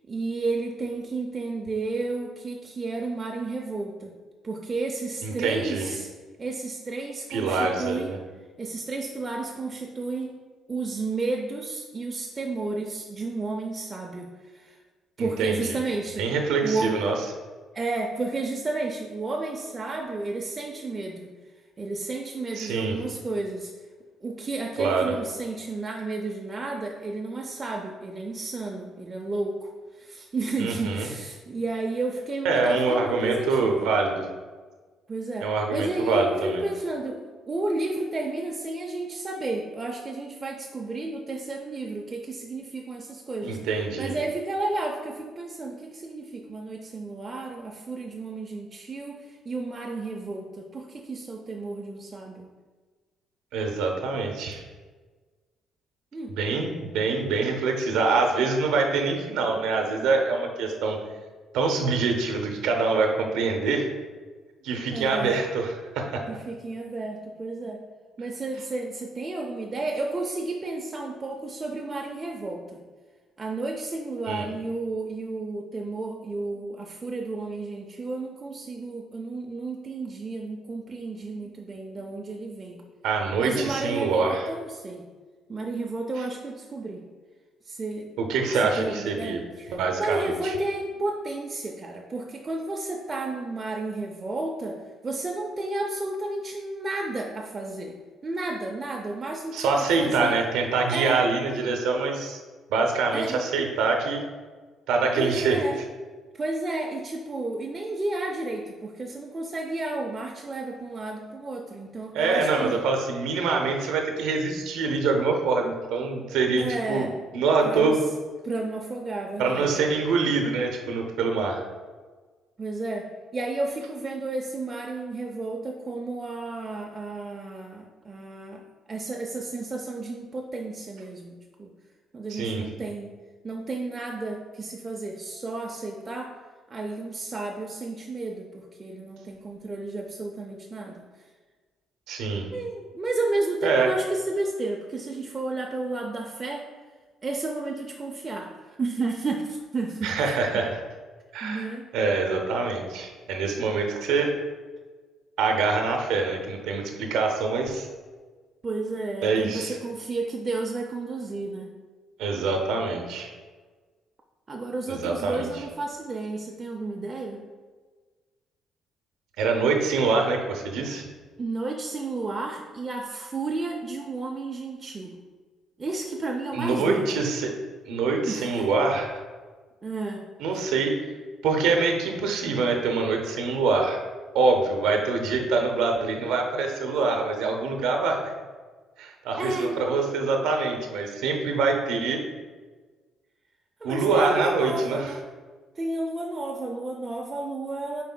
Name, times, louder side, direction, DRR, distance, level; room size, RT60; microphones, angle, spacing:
voice 1, 0.1-4.1 4.4-6.1 6.4-8.1 8.6-10.3 10.7-14.8 15.2-16.3 16.6-17.2 17.7-21.3 21.8-23.7 24.2-33.9 35.1-37.2 37.5-43.6 44.0-52.5 56.1-56.4 64.9-65.4 66.3-67.8 68.2-72.8 73.4-82.8 83.4-85.0 85.5-87.0 87.6-88.1 88.6-98.0 98.2-100.5 100.9-101.2 103.1-103.4 105.1-105.8 106.3-112.8 116.6-117.1 117.6-118.0 118.4-119.8 122.6-128.6 128.9-131.7 132.1-133.1 133.4-136.3 136.7-141.1 142.5-146.6 147.2-150.3 151.4-151.9 158.6-161.7 164.5-167.4 171.4-175.1 175.8-177.2 178.3-178.6 179.8-180.2 189.4-189.8 193.8-195.2 195.8-198.0, right 2 dB, 30° right, 0 dB, 0.4 m, -32 dB
voice 2, 5.2-5.8 7.3-8.2 15.2-15.8 16.2-17.1 22.6-23.0 24.8-25.1 30.6-31.1 32.4-34.3 35.4-36.6 43.4-44.1 53.5-54.6 56.3-61.0 61.5-63.9 64.6-66.2 74.3-74.5 83.0-84.5 88.2-89.4 89.7-90.5 99.5-102.4 102.7-104.2 104.9-105.6 112.1-117.1 117.3-118.0 119.4-121.6 132.3-132.6 142.1-142.5 143.6-143.9 150.0-150.8 151.3-151.7 151.9-154.3 155.4-157.9 159.2-159.8 162.2-163.3 164.9-165.5 169.4-171.1 176.5-177.5 177.9-179.1 180.4-181.0 181.4-184.0 184.3-188.3 189.0-192.2 193.8-195.1, right 4 dB, 80° right, 4 dB, 0.6 m, -25 dB
5.5 x 4.1 x 2.2 m, 1.4 s
cardioid pair, 80°, 0 cm